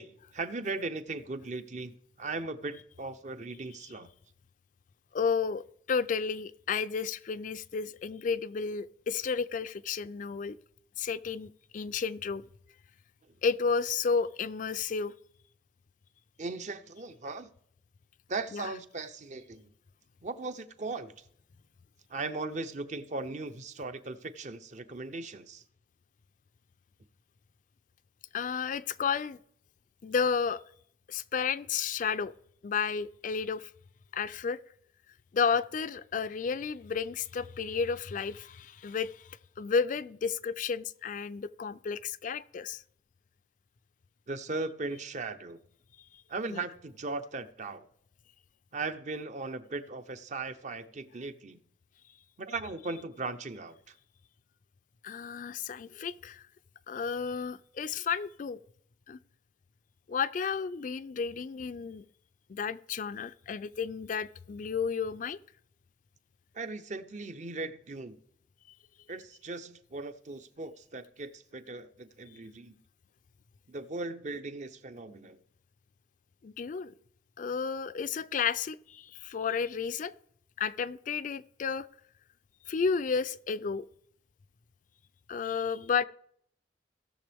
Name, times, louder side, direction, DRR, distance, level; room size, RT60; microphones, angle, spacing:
voice 1, 0.0-4.1 16.4-17.5 18.3-19.6 20.2-21.1 22.1-25.6 44.3-45.6 46.3-47.9 48.7-51.6 52.4-53.9 66.5-68.2 69.1-72.7 73.7-75.4, right 3 dB, 45° right, 10 dB, 0.7 m, -38 dB
voice 2, 5.1-5.6 5.9-10.6 11.0-12.4 13.4-15.1 18.5-18.7 28.3-29.4 30.0-30.6 31.1-32.3 32.6-33.7 34.1-34.6 35.3-42.8 46.5-46.6 55.0-56.4 56.9-58.6 59.1-59.2 60.1-62.0 62.5-65.4 76.4-76.9 77.4-80.1 80.6-81.9 82.7-83.9 85.3-86.0, left 5 dB, 45° left, 15 dB, 0.4 m, -32 dB
17.5 x 6.8 x 3.5 m, 0.66 s
head